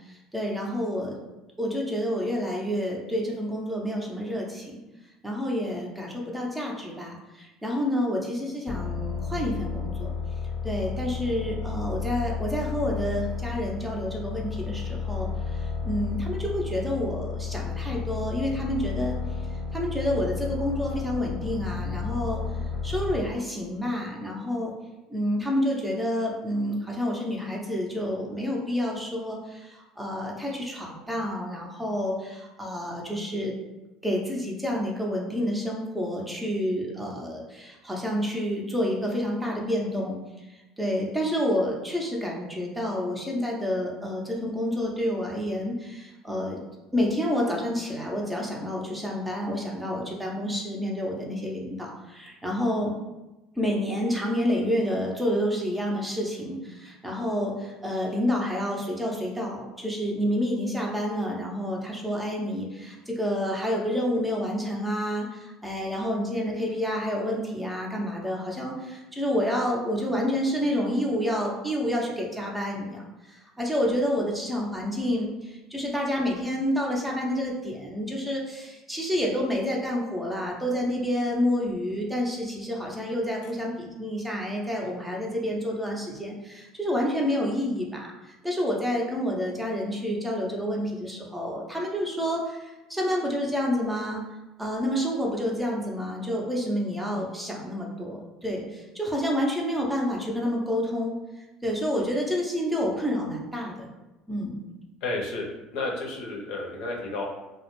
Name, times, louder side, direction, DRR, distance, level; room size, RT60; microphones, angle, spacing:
voice 1, 0.1-1.2 1.6-4.8 5.2-10.1 10.6-19.2 19.7-22.4 22.8-24.8 25.1-33.5 34.0-46.6 46.9-52.9 53.6-88.1 88.4-94.2 94.6-101.2 101.6-103.9 104.3-104.6, equal, 10° right, -2 dB, 0.6 m, -29 dB
sound 1, 8.7-23.4, left 5 dB, 30° left, 0.7 m, -32 dB
voice 2, 105.0-105.5 105.7-107.2, left 2 dB, 70° left, -1 dB, 0.6 m, -31 dB
2.3 x 2.1 x 3.0 m, 1.0 s
hypercardioid pair, 80°, 0 cm